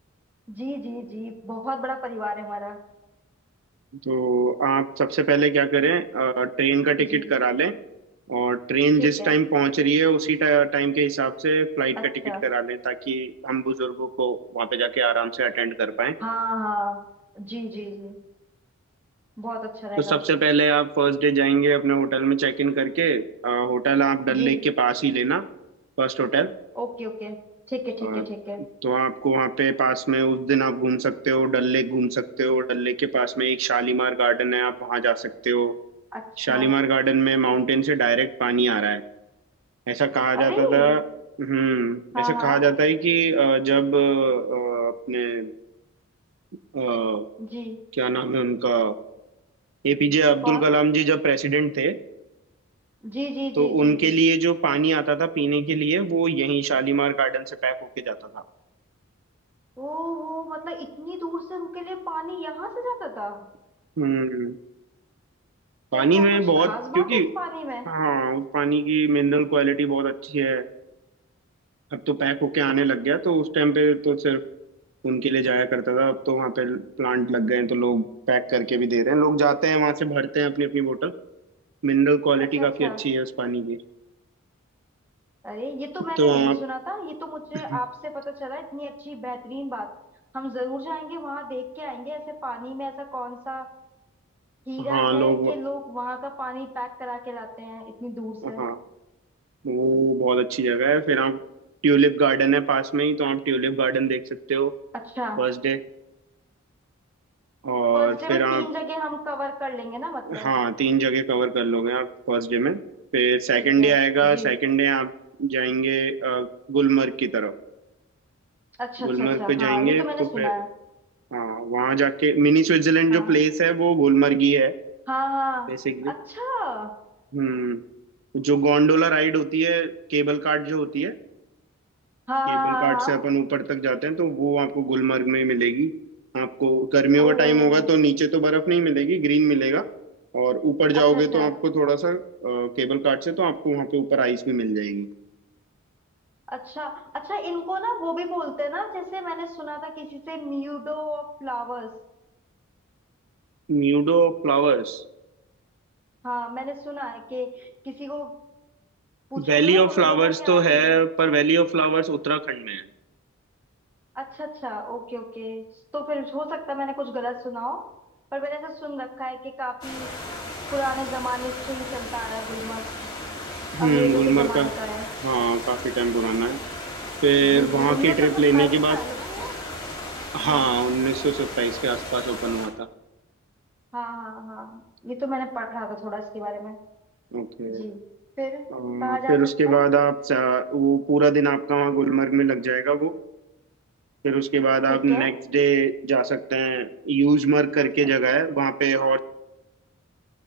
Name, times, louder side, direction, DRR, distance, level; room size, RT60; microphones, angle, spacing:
voice 1, 0.5-2.8 7.0-7.3 9.0-9.3 12.0-12.4 16.2-17.0 17.3-18.2 19.4-20.2 24.3-24.6 26.7-27.4 27.7-28.6 36.1-36.2 36.5-36.7 40.3-41.0 42.1-42.6 47.4-47.8 50.4-50.7 53.0-54.1 59.8-63.4 65.9-67.9 82.6-83.0 85.4-89.9 90.3-93.7 94.7-98.6 105.1-105.4 107.9-110.5 113.6-113.9 114.2-114.6 118.8-120.7 123.1-123.4 125.1-125.7 126.1-126.9 132.3-133.2 137.2-137.9 140.9-141.5 146.5-151.9 156.2-158.3 159.3-160.9 164.1-165.6 165.9-167.8 168.3-170.1 170.7-173.1 173.8-175.1 177.4-179.5 180.4-180.7 183.9-186.8 187.7-188.0 188.4-188.6 189.0-189.4 189.6-189.8 194.9-195.3, equal, 10° right, 2 dB, 1.4 m, -31 dB
voice 2, 4.1-7.8 8.3-12.1 12.4-16.1 20.0-25.4 26.0-26.5 28.0-28.2 28.8-35.7 36.4-39.0 39.9-41.0 41.4-42.0 42.3-45.5 46.7-47.2 48.0-48.9 49.8-52.0 53.6-58.4 64.0-64.6 65.9-67.3 67.9-70.6 71.9-74.4 75.0-81.1 81.8-83.8 86.2-86.6 87.7-87.8 94.8-95.5 98.4-98.8 99.6-101.4 101.8-104.2 104.5-104.7 105.4-105.8 107.6-108.7 110.3-112.8 113.1-115.1 115.4-117.5 119.0-120.5 121.3-124.7 125.7-126.1 127.3-127.8 128.3-131.1 132.5-135.9 136.3-139.8 140.3-145.1 153.7-155.0 159.4-162.8 173.7-174.7 175.2-176.6 177.2-179.0 180.3-182.9 187.3-187.8 188.7-193.1 194.2-199.2, right 5 dB, 70° right, 13 dB, 0.6 m, -21 dB
sound 1, 169.8-182.7, left 1 dB, 20° left, 2.9 m, -35 dB
24.0 x 8.4 x 2.6 m, 0.99 s
head